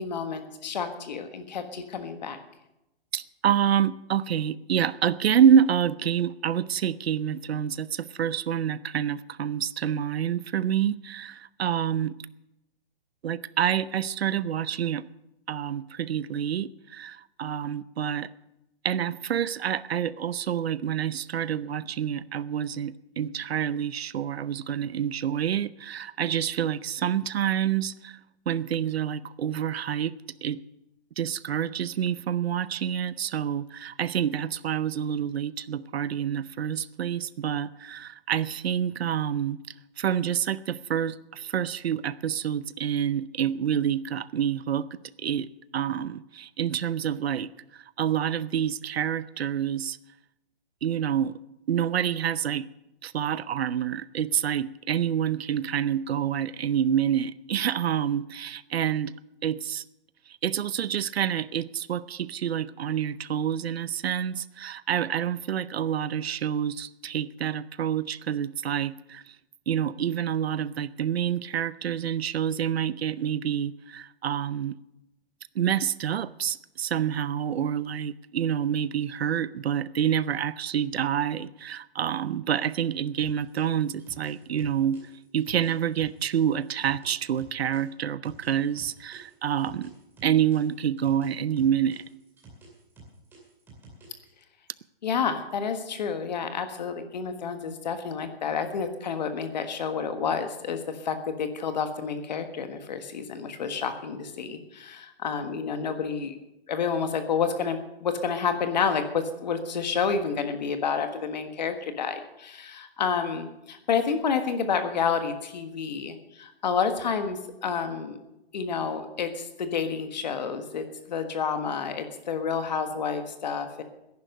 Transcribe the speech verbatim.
moments shocked you and kept you coming back? Um, okay, yeah, again, uh, game, I would say Game of Thrones. That's the first one that kind of comes to mind for me. Um, like I, I started watching it um pretty late, um, but and at first I, I also like when I started watching it, I wasn't entirely sure I was gonna enjoy it. I just feel like sometimes when things are like overhyped, it discourages me from watching it. So I think that's why I was a little late to the party in the first place. But I think um, from just like the first first few episodes in, it really got me hooked. It um, in terms of like a lot of these characters, you know, nobody has like plot armor. It's like anyone can kind of go at any minute. um and it's it's also just kind of it's what keeps you like on your toes in a sense. I i don't feel like a lot of shows take that approach because it's like, you know, even a lot of like the main characters in shows, they might get maybe um messed up s- somehow, or like, you know, maybe hurt, but they never actually die. Um but I think in Game of Thrones it's like, you know, you can never get too attached to a character because um anyone could go at any minute. Yeah, that is true. Yeah, absolutely. Game of Thrones is definitely like that. I think that's kind of what made that show what it was, is the fact that they killed off the main character in the first season, which was shocking to see. Um, you know, nobody, everyone was like, "Well, what's gonna, what's gonna happen now? Like, what's, what's the show even gonna be about after the main character died?" Um, but I think when I think about reality T V, a lot of times, um, you know, it's the dating shows, it's the drama, it's the Real Housewives stuff.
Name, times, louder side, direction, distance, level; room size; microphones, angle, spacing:
voice 1, 0.0-2.4 95.0-106.4 106.7-118.2 118.5-123.8, left 6 dB, 45° left, 1.5 m, -29 dB
voice 2, 3.1-12.2 13.2-15.1 15.5-18.3 18.8-28.2 28.5-30.6 31.2-39.6 40.0-50.0 50.8-51.4 51.7-52.7 53.0-59.1 59.4-59.8 60.4-69.2 69.7-74.8 75.6-85.0 85.3-89.9 90.2-92.0, right 9 dB, 80° right, 0.7 m, -27 dB
sound 1, 83.2-87.8 88.2-91.3 91.6-94.3, right 3 dB, 5° right, 2.5 m, -51 dB
15.0 x 11.0 x 6.6 m
hypercardioid pair, 180°, 31 cm